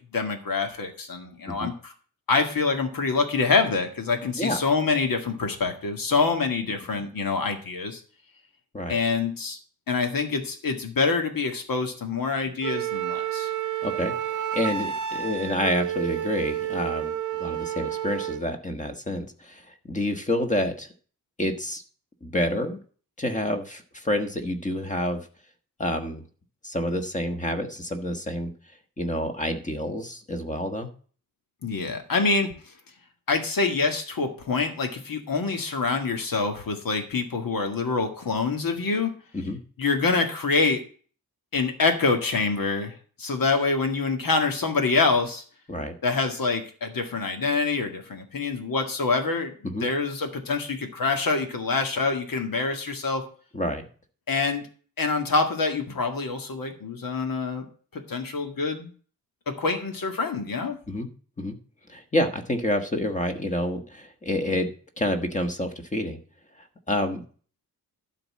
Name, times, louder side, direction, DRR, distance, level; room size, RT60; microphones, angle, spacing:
voice 1, 0.1-1.9 2.3-8.0 8.9-9.6 9.9-13.5 31.6-32.5 33.3-39.2 39.8-40.8 41.5-45.4 46.0-49.5 49.8-53.2 54.3-54.6 55.0-57.7 57.9-58.9 59.5-60.8, left 4 dB, 65° left, 5 dB, 1.9 m, -26 dB
Wind instrument woodwind instrument, 12.6-18.4, right 11 dB, 55° right, 0.7 m, -30 dB
voice 2, 13.8-17.1 17.4-20.9 21.4-21.8 22.2-22.8 23.2-25.2 25.8-26.2 26.6-28.5 29.0-30.9 39.3-39.6 45.7-45.9 49.6-49.9 53.5-53.9 60.9-61.1 61.4-61.5 61.9-66.2 66.9-67.2, left 1 dB, 20° left, 6 dB, 1.4 m, -28 dB
12.0 x 4.3 x 7.5 m, 0.42 s
wide cardioid pair, 135°, 37 cm